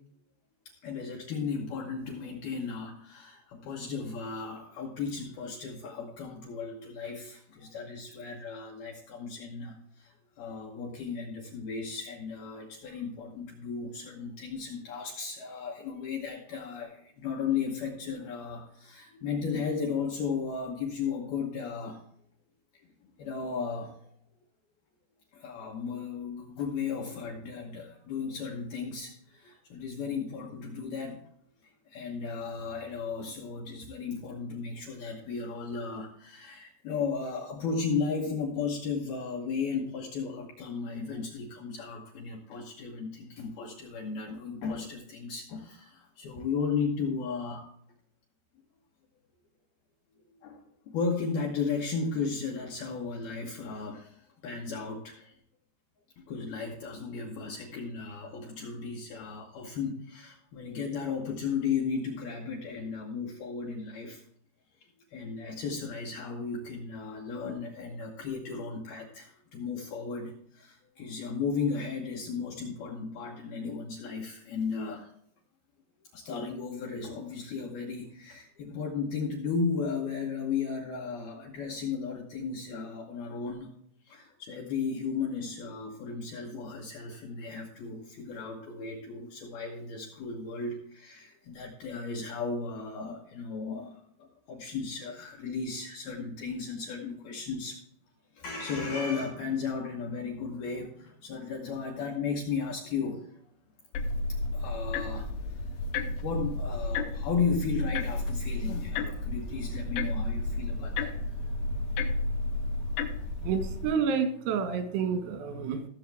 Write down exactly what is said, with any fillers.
It is extremely important to maintain uh, a positive uh, outreach and positive outcome to, uh, to life, because that is where uh, life comes in, uh, uh, working in different ways. And uh, it's very important to do certain things and tasks uh, in a way that uh, it not only affects your uh, mental health, it also uh, gives you a good uh, you know uh, um, a good way of uh, d- d- doing certain things. So it is very important to do that. And uh, you know so it is very important to make sure that we are all uh, you know uh, approaching life in a positive uh, way, and positive outcome eventually comes out when you're positive and thinking positive and uh, doing positive things. So we all need to uh, work in that direction, because uh, that's how our life uh, pans out, because life doesn't give uh, second uh, opportunities uh, often. When you get that opportunity, you need to grab it and uh, move forward in life, and accessorize how you can uh, learn and uh, create your own path to move forward, because uh, moving ahead is the most important part in anyone's life. And uh, starting over is obviously a very important thing to do, uh, where uh, we are uh, addressing a lot of things uh, on our own. So every human is uh, for himself or herself, and they have to figure out a way to survive in this cruel world. And that uh, is how uh, you know uh, options uh, release certain things and certain questions. So the world uh, pans out in a very good way. So that's why that makes me ask you, uh, what, uh, how do you feel right after failing? Uh, could you please let me know how you feel about that? It's not like uh, I think um,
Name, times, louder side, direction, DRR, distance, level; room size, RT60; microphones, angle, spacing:
voice 1, 0.8-22.0 22.7-22.8 23.2-24.1 25.3-31.2 31.9-47.7 50.3-55.3 56.2-64.2 65.1-75.1 76.1-83.7 84.1-97.8 98.4-103.4 104.3-105.3 106.1-111.2, left 5 dB, 70° left, 0 dB, 2.3 m, -35 dB
sound 1, 103.9-113.9, left 2 dB, 90° left, 3.8 m, -32 dB
voice 2, 113.4-115.8, right 6 dB, 90° right, 7 dB, 4.2 m, -29 dB
15.5 x 6.9 x 3.5 m, 0.68 s
omnidirectional pair, 5.9 m